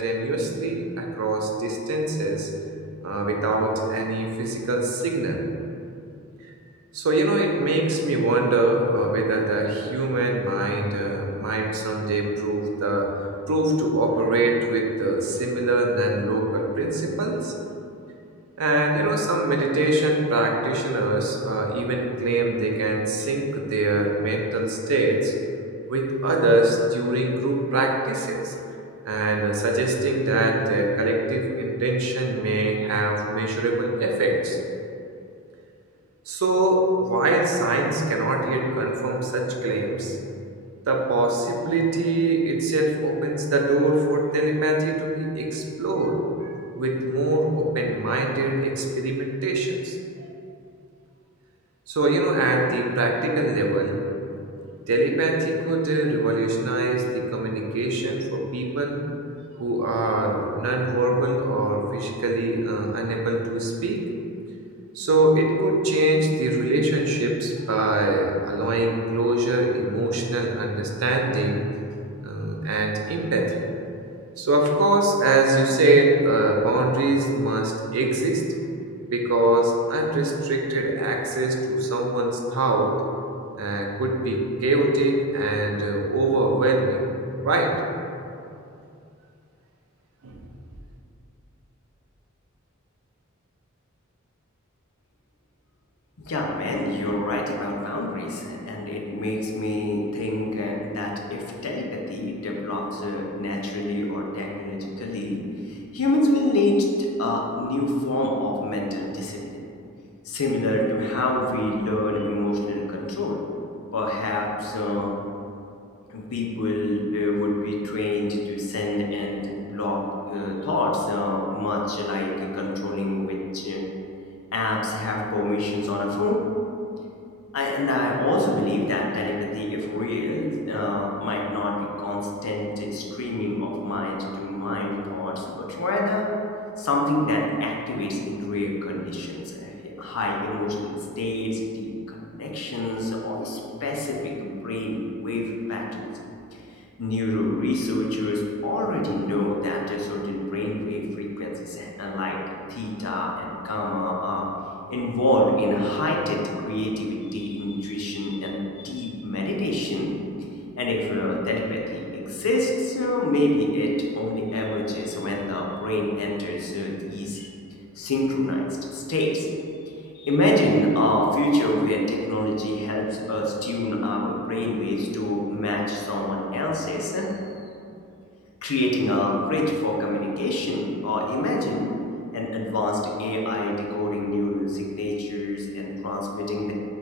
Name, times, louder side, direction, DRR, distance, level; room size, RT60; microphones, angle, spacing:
voice 1, 0.0-2.5 3.0-5.4 6.9-13.1 13.5-17.5 18.6-25.3 25.9-28.5 29.1-34.6 36.3-40.2 40.9-50.3 51.9-54.0 54.9-59.0 59.6-64.0 64.9-71.6 72.2-73.7 74.4-78.5 79.1-82.9 83.6-87.0 87.4-87.8 90.2-90.4, right 2 dB, 75° right, 2 dB, 0.5 m, -23 dB
voice 2, 96.3-105.4 105.7-109.6 110.2-113.4 113.9-115.1 116.1-123.8 124.5-126.4 127.5-136.3 136.8-146.1 146.5-146.6 147.0-154.5 154.9-160.1 160.8-167.5 168.0-168.6 168.9-169.5 169.9-177.3 178.6-181.9 182.3-186.7, left 1 dB, 85° left, 0 dB, 0.6 m, -26 dB
5.1 x 3.0 x 3.1 m, 2.5 s
head